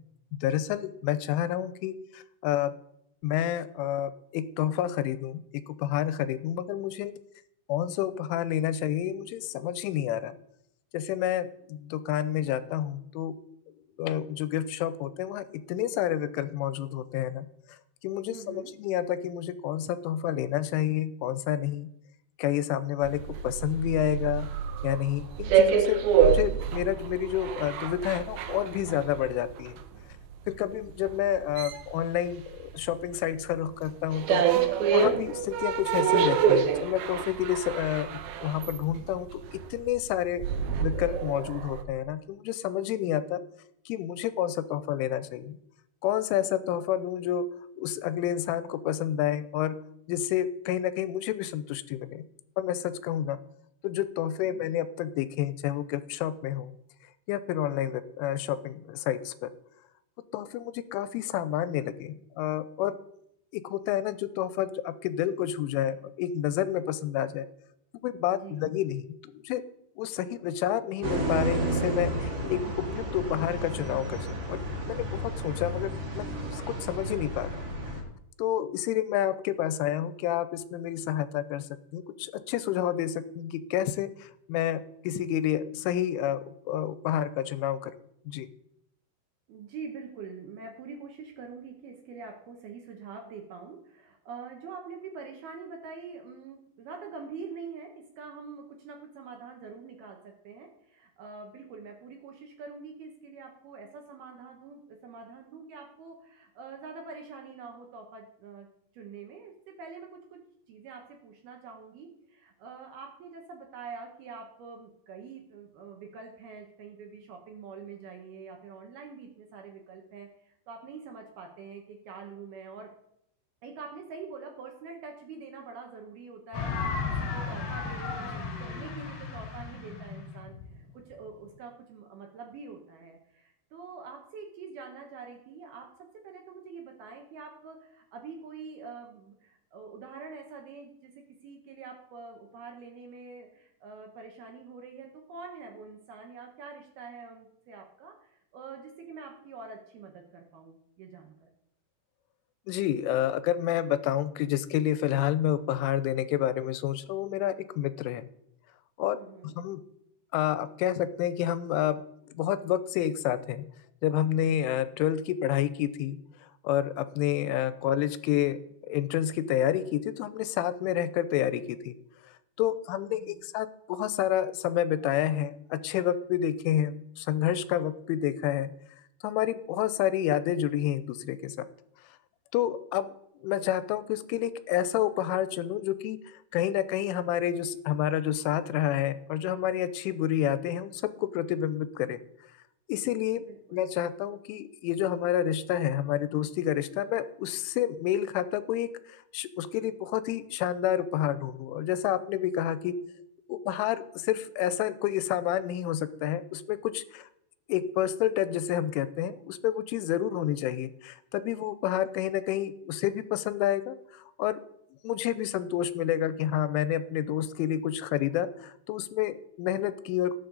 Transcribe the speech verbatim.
दरअसल मैं चाह रहा हूँ कि अ, मैं अ, एक तोहफ़ा खरीदूँ, एक उपहार खरीदूँ मगर मुझे कौन-सा उपहार लेना चाहिए ये मुझे समझ ही नहीं आ रहा। जैसे मैं दुकान में जाता हूँ तो अ, जो गिफ्ट शॉप होते हैं वहाँ इतने सारे विकल्प मौजूद होते हैं ना, कि मुझे हुँ, समझ हुँ। ही नहीं आता कि मुझे कौन-सा तोहफ़ा लेना चाहिए, कौन-सा नहीं? क्या ये सामने वाले को पसंद भी आएगा या नहीं? इन चीज़ों Second से floor. मुझे मेरा जो मेरी जो अ, दुविधा है ना और भी ज़्यादा बढ़ जाती है। फिर कभी जब मैं अ, ऑनलाइन शॉपिंग साइट्स का रुख करता हूँ तो Dining वहाँ clear. भी स्थितियाँ कुछ ऐसी ही रहती हैं। जब मैं तोहफ़े के लिए स अ, वहाँ पर ढूँढता हूँ तो इतने सारे विकल्प मौजूद होते हैं ना कि मुझे समझ ही नहीं आता कि मुझे कौन-सा तोहफ़ा लेना चाहिए। कौन-सा ऐसा तोहफ़ा लूँ जो उस अगले इंसान को पसंद आए और जिससे कहीं न कहीं मुझे भी संतुष्टि मिले। और मैं सच कहूँ ना तो जो तोहफ़े मैंने अब तक देखे हैं, चाहे वो गिफ्ट शॉप में हो या फिर ऑनलाइन वेब अ, शॉपिंग साइट्स पर, वो तोहफ़े मुझे काफ़ी सामान्य लगे। अ, और एक होता है ना जो तोहफ़ा जो आपके दिल को छू जाए और एक नज़र में पसंद आ जाए, वो कोई बात जी। लगी नहीं। तो मुझे वो सही विचार नहीं मिल पा रहे हैं जिससे मैं एक उपयुक्त उपहार का चुनाव कर सकूँ और मैंने बहुत सोचा मगर मैं कुछ समझ ही नहीं पा रहा। तो इसीलिए मैं आपके पास आया हूँ, क्या आप इसमें मेरी सहायता कर सकती हैं? कुछ अच्छे सुझाव दे सकती हैं कि कैसे मैं किसी के लिए सही अ, उप अ, उपहार का चुनाव करूँ? जी। जी, बिल्कुल, मैं पूरी कोशिश करूँगी कि इसके लिए आपको सही सुझाव दे पाऊँ। अ, जो आपने अपनी परेशानी बताई उम, ज़्यादा गंभीर नहीं है, इसका हम कुछ न कुछ समाधान ज़रूर निकाल सकते हैं। अ, बिल्कुल, मैं पूरी कोशिश करूँगी कि इसके लिए आपको ऐसा समाधान दूँ समाधान दूँ कि आपको अ, ज़्यादा परेशानी ना हो तोहफ़ा अ, चुनने में। उससे पहले मैं कुछ-कुछ चीज़ें आपसे पूछना चाहूँगी। अ, आपने जैसा बताया कि आप अम, कई अ अ, विकल्प हैं, कहीं पे भी शॉपिंग मॉल में जाइए या फिर ऑनलाइन भी इतने सारे विकल्प हैं, तो आप नहीं समझ पाते हैं कि क्या लूँ मैं और एक आपने सही बोला पर्सनल टच भी देना बड़ा ज़रूरी होता है। किसी को तोहफ़ा दे रहे हैं सिर्फ़ कहने के लिए तो तोहफ़ा नहीं देता है इंसान, कुछ अ, उसका कुछ म मतलब भी होता है। तो आपसे एक चीज़ जानना चाह रही थी, आप सबसे पहले तो मुझे ये बताएँ कि आप अभी कोई अ, अ, उदाहरण ऐसा दें जैसे किसी के लिए आप अ, उपहार लेने में अ, परेशानी हो रही है, तो कौन है वो इंसान या क्या रिश्ता है उनसे आपका? अ, जिससे कि मैं आपकी और अच्छी मदद कर पाऊँ, ये जानकर? जी अ, अगर मैं बताऊँ कि जिसके लिए फ़िलहाल मैं उपहार देने के बारे में सोच रहा हूँ, वो मेरा एक मित्र है और हुँ, हुँ। हम अ, आप कह सकते हैं कि हम अ, बहुत वक़्त से एक साथ हैं। जब हमने अ, ट्वेल्थ की पढ़ाई की थी और अपने अ, कॉलेज के एंट्रेंस की तैयारी की थी, तो हमने साथ में रहकर तैयारी की थी। तो हमने हुँ, एक साथ बहुत सारा समय बिताया है, अच्छे वक़्त भी देखे हैं, संघर्ष का वक़्त भी देखा है, तो हमारी बहुत सारी यादें जुड़ी हैं एक-दूसरे के साथ। तो अब मैं चाहता हूँ कि उसके लिए एक ऐसा उपहार चुनूँ जो कि कहीं न कहीं हमारे जो स हमारा जो साथ रहा है और जो हमारी अच्छी-बुरी यादें हैं, उन सबको प्रतिबिंबित करे। इसीलिए बिल्कुल। मैं चाहता हूँ कि ये जो हमारा रिश्ता है, हमारी दोस्ती का रिश्ता, मैं उससे मेल खाता कोई एक श उसके लिए बहुत ही शानदार उपहार ढूँढूँ और जैसा आपने भी कहा कि उपहार सिर्फ़ ऐसा कोई सामान नहीं हो सकता है, उसमें कुछ एक पर्सनल टच जिसे हम कहते हैं, उसमें वो चीज़ ज़रूर होनी चाहिए। तभी वो उपहार कहीं न कहीं उसे भी पसंद आएगा और मुझे भी संतोष मिलेगा कि हाँ, मैंने अपने दोस्त के लिए कुछ खरीदा, तो उसमें मेहनत की और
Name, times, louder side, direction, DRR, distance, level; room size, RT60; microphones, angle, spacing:
voice 1, 0.4-2.7 3.2-7.1 7.7-10.3 10.9-13.4 14.0-17.5 18.0-21.9 22.4-24.5 24.8-29.8 30.5-34.5 34.9-40.4 40.8-43.4 43.9-45.6 46.0-47.5 47.8-49.8 50.1-52.3 52.6-53.4 53.8-56.7 57.3-59.5 60.3-63.0 63.5-67.5 68.0-69.6 70.0-74.6 74.9-76.3 76.5-77.6 78.4-86.4 86.7-87.9 88.3-88.5 152.7-158.2 159.0-159.2 159.4-159.8 160.3-162.0 162.3-163.7 164.0-166.2 166.6-168.6 168.9-171.9 172.6-178.7 179.2-181.6 182.5-183.1 183.4-186.2 186.5-192.2 192.9-193.4 193.7-203.0 203.5-207.3 207.7-214.6 215.0-220.3, left 11 dB, 85° left, 13 dB, 3.1 m, -29 dB
voice 2, 18.3-18.7 54.4-54.7 68.3-68.6 89.5-108.7 108.9-110.4 110.7-122.9 123.6-151.5 159.1-159.5 173.1-173.4 193.5-193.8, right 5 dB, 70° right, 2 dB, 2.6 m, -45 dB
sound 1, 23.0-33.1 33.3-41.8, right 7 dB, 90° right, 2.1 m, -27 dB
sound 2, 71.0-78.0, right 1 dB, 40° right, 2.4 m, -32 dB
sound 3, 126.5-131.4, left 4 dB, 60° left, 3.5 m, -34 dB
19.0 x 7.1 x 3.9 m, 0.74 s
omnidirectional pair, 5.6 m